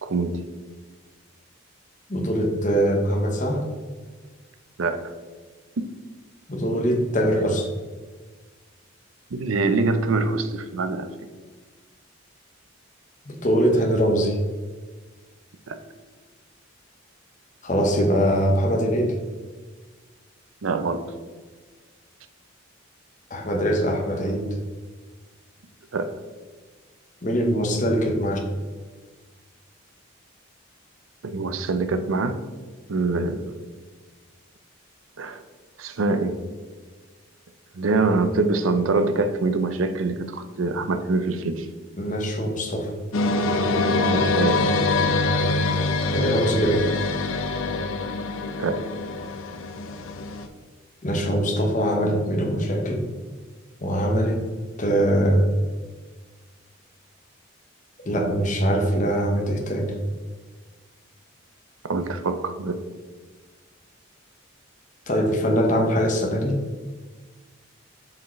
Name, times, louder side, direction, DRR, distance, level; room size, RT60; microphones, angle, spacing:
voice 1, 0.0-0.4 4.8-5.1 5.8-5.9 6.7-6.8 9.3-11.1 15.7-15.8 20.6-21.0 25.9-26.2 31.2-32.4 32.9-33.5 35.2-35.4 35.8-36.4 37.7-41.7 44.0-44.6 48.6-48.8 61.8-62.8, right 3 dB, 75° right, 10 dB, 0.5 m, -24 dB
voice 2, 2.1-3.6 6.5-7.7 13.3-14.4 17.6-19.1 23.3-24.5 27.2-28.5 42.0-42.9 46.1-47.0 51.0-53.0 53.8-54.4 54.8-55.4 58.0-60.0 65.1-66.6, equal, 40° left, 2 dB, 1.0 m, -22 dB
sound 1, 43.1-50.5, left 2 dB, 80° left, 0.6 m, -24 dB
7.3 x 4.9 x 3.1 m, 1.4 s
head